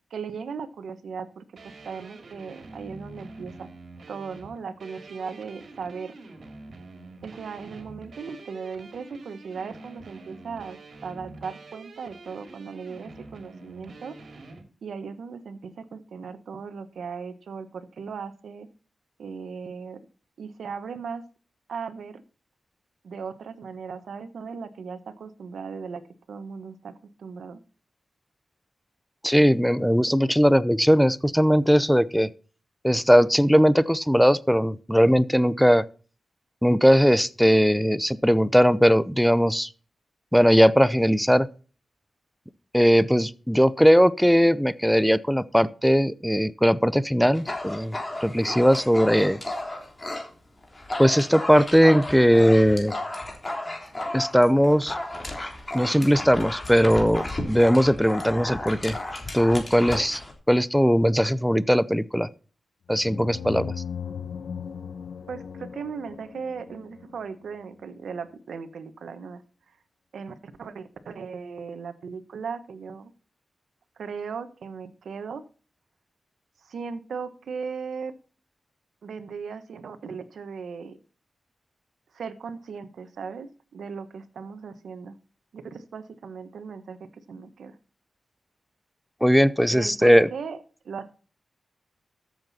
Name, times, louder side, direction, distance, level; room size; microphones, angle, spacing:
voice 1, 0.1-3.7 4.1-6.1 7.2-14.2 14.8-18.7 19.2-20.0 20.4-21.2 21.7-22.2 23.0-26.0 26.3-27.6 65.3-69.4 70.1-73.1 74.0-75.4 76.6-78.1 79.0-81.0 82.1-85.2 85.5-87.8 89.7-90.6 90.8-91.1, right 5 dB, 85° right, 1.2 m, -37 dB
sound 1, 1.6-14.6, right 2 dB, 70° right, 2.6 m, -46 dB
voice 2, 29.2-32.3 32.8-35.8 36.6-39.7 40.3-41.5 42.7-49.4 51.0-52.9 54.1-54.9 55.7-59.0 59.3-60.2 60.5-62.3 62.9-63.7 89.2-90.3, equal, ahead, 0.7 m, -19 dB
Dog, 47.3-50.3 50.6-60.3, left 1 dB, 25° left, 3.4 m, -33 dB
sound 2, 63.0-67.5, left 7 dB, 80° left, 0.5 m, -37 dB
13.5 x 7.8 x 4.2 m
cardioid pair, 80°, 0 cm